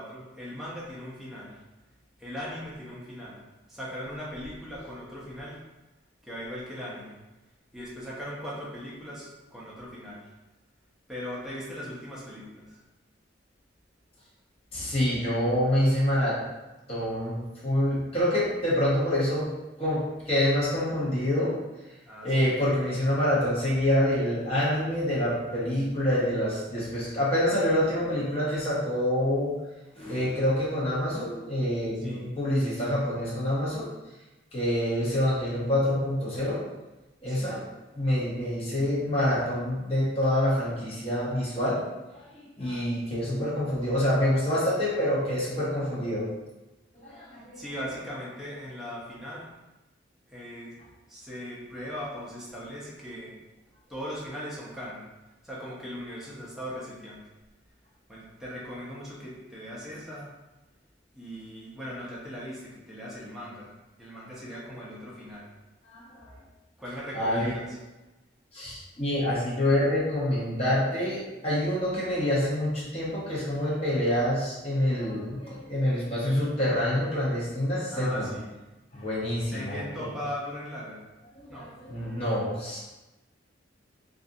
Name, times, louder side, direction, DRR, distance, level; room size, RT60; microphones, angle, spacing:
voice 1, 0.0-1.6 2.2-3.4 3.7-5.6 6.2-7.2 7.7-10.2 11.1-12.8 22.0-22.3 32.0-32.3 37.3-37.5 47.3-49.5 50.3-50.8 51.1-53.3 53.9-55.0 55.4-57.2 58.1-60.3 61.1-63.7 64.0-65.5 66.8-67.8 77.9-78.5 79.0-79.1 79.5-81.0 81.5-81.7, equal, ahead, -7 dB, 0.6 m, -39 dB
voice 2, 14.7-16.4 16.9-19.5 19.8-21.6 22.2-29.5 30.0-33.9 34.5-36.6 37.2-37.6 37.9-41.8 42.1-46.2 46.9-47.6 65.9-66.3 67.1-67.6 68.5-78.3 78.9-80.1 81.3-82.8, left 1 dB, 30° left, -8 dB, 0.9 m, -27 dB
2.5 x 2.4 x 2.6 m, 1.1 s
head